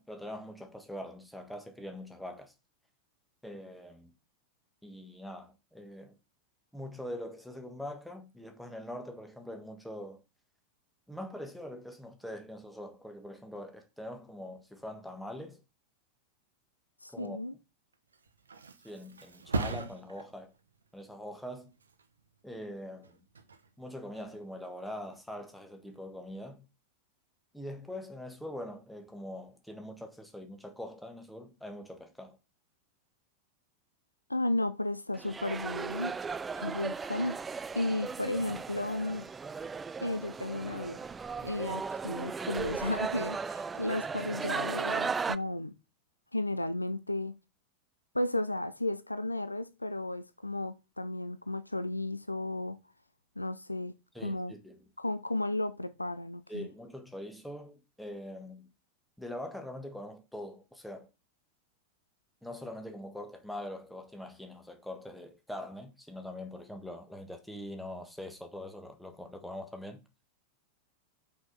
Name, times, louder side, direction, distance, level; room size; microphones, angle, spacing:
voice 1, 0.0-2.5 3.4-4.1 4.8-6.1 6.7-10.2 11.1-15.6 17.1-17.4 18.8-20.5 20.9-21.7 22.4-23.2 23.8-26.6 27.5-32.4 41.7-41.8 54.1-54.8 56.5-58.7 59.2-61.1 62.4-70.0, left 1 dB, ahead, 1.5 m, -43 dB
voice 2, 17.0-17.5 34.3-36.2 36.6-37.4 37.7-39.2 40.0-41.0 41.4-45.7 46.3-47.3 48.1-52.8 53.4-53.9 54.2-54.5 55.0-56.7, left 2 dB, 85° left, 0.5 m, -34 dB
Thump thud, 17.9-25.4 25.8-26.2, right 3 dB, 70° right, 0.8 m, -41 dB
sound 1, 35.1-45.4, right 5 dB, 15° right, 0.3 m, -36 dB
6.0 x 5.1 x 5.6 m
figure-of-eight pair, 90°, 0 cm